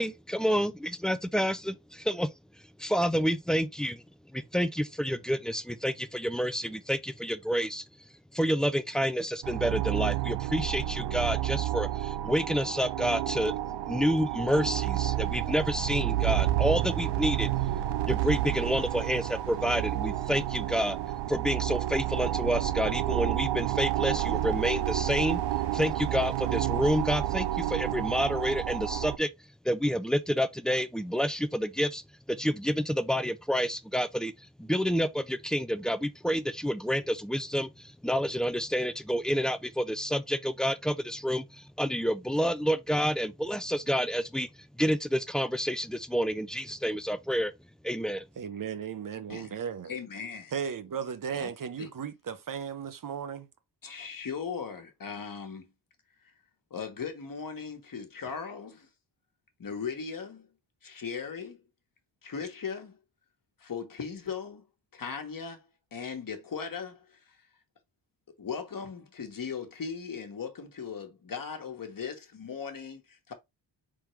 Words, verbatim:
Come on, Mixmaster Pastor. Come on. Father, we thank you. We thank you for your goodness. We thank you for your mercy. We thank you for your grace, for your loving kindness that's been better than life. We appreciate you, God, just for waking us up, God, to new mercies that we've never seen, God. All that we've needed, your great, big, and wonderful hands have provided. We thank you, God, for being so faithful unto us, God. Even when we've been faithless, you have remained the same. Thank you, God, for this room, God. Thank you for every moderator and the subject that we have lifted up today. We bless you for the gifts that you've given to the body of Christ, God, for the building up of your kingdom, God. We pray that you would grant us wisdom, knowledge, and understanding to go in and out before this subject, oh God. Cover this room under your blood, Lord God, and bless us, God, as we get into this conversation this morning. In Jesus' name is our prayer. Amen. Amen, amen, amen. Amen. Hey, Brother Dan, can you greet the fam this morning? Sure. Um, well, good morning to Charles, Neridia, Sherry, Tricia, Fotizo, Tanya, and DeQuetta. Welcome to G O T and welcome to a God Over This morning.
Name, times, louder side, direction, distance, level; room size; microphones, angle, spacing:
voice 1, 0.0-21.0 21.3-47.5 47.8-48.3, equal, ahead, 0.4 m, -29 dB
sound 1, 9.4-29.2, right 13 dB, 65° right, 0.5 m, -30 dB
voice 2, 48.4-49.9 50.5-53.5, right 7 dB, 45° right, 0.8 m, -35 dB
voice 3, 49.9-50.5 51.4-51.5 51.8-51.9 53.8-55.7 56.2-56.3 56.7-58.9 59.6-60.5 60.8-61.6 62.2-63.0 63.6-64.6 64.9-67.4 68.4-73.3, left 6 dB, 50° left, 1.3 m, -38 dB
4.4 x 3.7 x 3.2 m
cardioid pair, 85°, 44 cm